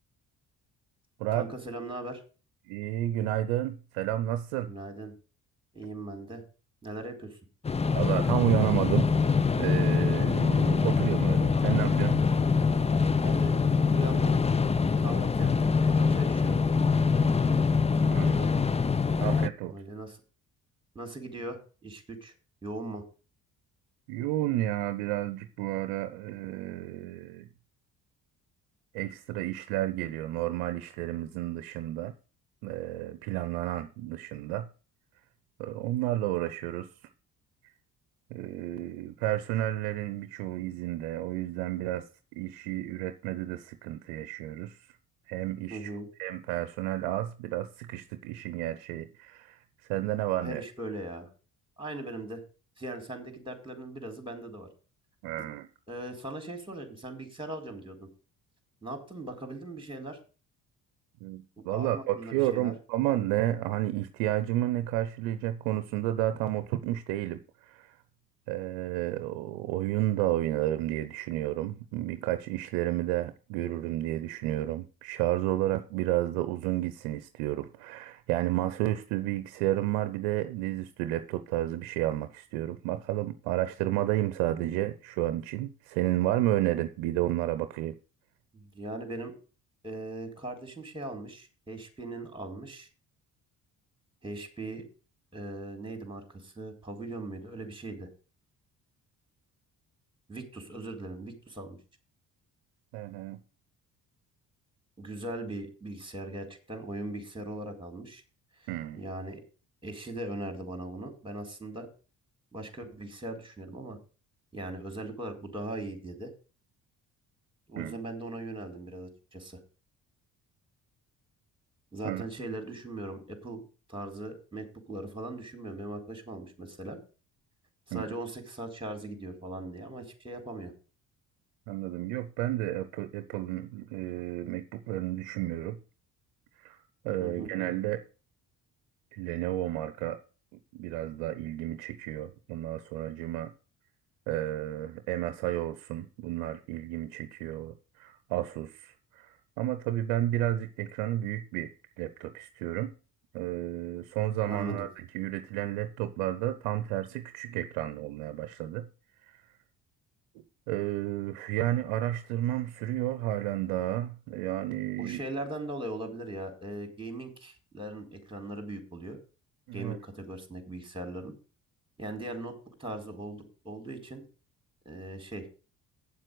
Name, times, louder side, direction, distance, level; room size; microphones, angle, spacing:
voice 1, 1.3-2.2 4.7-5.1 5.7-6.4 6.8-7.4 13.2-13.6 13.9-14.4 15.0-16.6 19.6-20.2 20.9-22.3 22.6-23.0 45.7-46.1 50.4-51.3 51.8-52.4 52.8-54.7 55.9-58.1 58.8-60.2 61.6-62.7 84.4-84.8 88.5-89.3 89.8-92.9 94.2-94.9 95.3-98.1 100.3-101.8 105.0-108.2 108.6-108.7 108.9-109.4 109.8-111.9 112.5-114.0 114.5-116.3 117.7-119.6 121.9-123.6 123.9-127.0 127.9-130.7 137.2-137.5 154.5-154.9 165.0-169.2 169.7-171.3 172.0-172.5 172.8-174.2 174.9-175.5, right 1 dB, 10° right, 4.0 m, -39 dB
voice 2, 2.7-4.7 7.9-9.1 9.6-12.2 18.1-18.5 19.2-19.7 24.1-27.5 28.9-32.1 32.6-34.7 35.6-36.9 38.3-42.1 42.3-44.8 45.2-45.9 46.2-49.6 49.9-50.6 55.2-55.7 61.2-68.0 68.5-87.9 102.9-103.4 108.7-109.0 117.8-118.0 122.0-122.2 127.9-128.0 131.7-135.8 136.6-136.8 137.0-138.0 139.1-140.2 140.7-143.5 144.3-151.7 152.0-152.9 153.3-158.8 159.2-159.4 160.7-165.2 169.7-170.0, right 14 dB, 80° right, 0.8 m, -31 dB
sound 1, 7.6-19.5, left 5 dB, 15° left, 0.5 m, -24 dB
8.6 x 7.5 x 6.6 m
hypercardioid pair, 50°, 44 cm